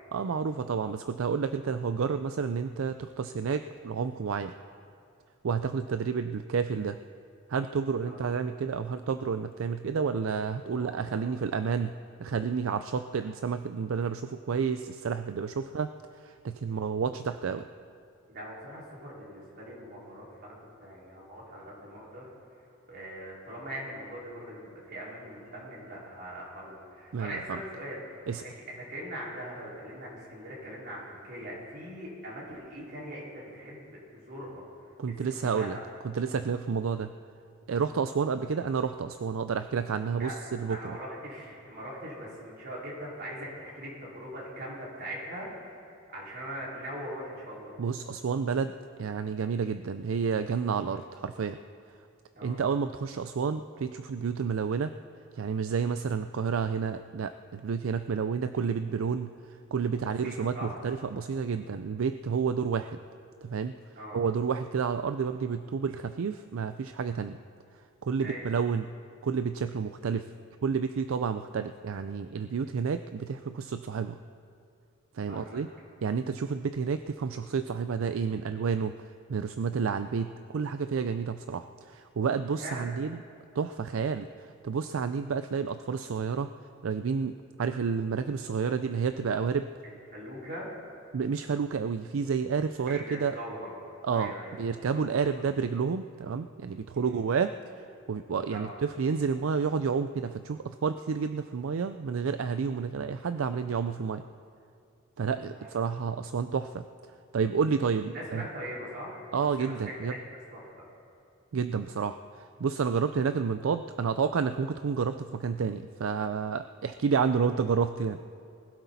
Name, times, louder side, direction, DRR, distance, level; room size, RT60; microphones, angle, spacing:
voice 1, 0.1-4.5 5.4-7.0 7.5-11.9 12.2-15.9 16.2-17.7 27.1-27.6 28.3-28.4 35.0-35.8 36.1-37.1 37.7-41.0 47.8-48.7 49.0-51.6 52.4-54.9 55.3-63.0 63.4-63.7 64.1-67.4 68.0-68.9 69.2-70.3 70.6-74.2 75.1-75.7 76.0-78.9 79.3-83.2 83.6-86.5 86.8-89.7 91.1-93.4 94.0-94.3 94.6-97.5 98.1-104.2 105.2-106.9 107.3-108.4 109.3-110.1 111.5-118.2, right 6 dB, 80° right, 10 dB, 0.4 m, -30 dB
voice 2, 10.7-11.3 16.7-16.9 18.3-20.6 20.8-22.3 22.9-34.6 35.0-35.8 40.2-40.3 40.7-47.7 52.4-52.6 59.9-60.8 64.0-64.2 68.2-68.4 75.3-75.6 82.6-82.9 90.1-90.8 92.8-93.7 94.1-94.5 94.9-95.1 97.0-97.2 98.5-98.7 105.5-105.7 108.1-110.9, equal, 55° right, -6 dB, 4.7 m, -41 dB
20.0 x 16.0 x 4.1 m, 2.5 s
head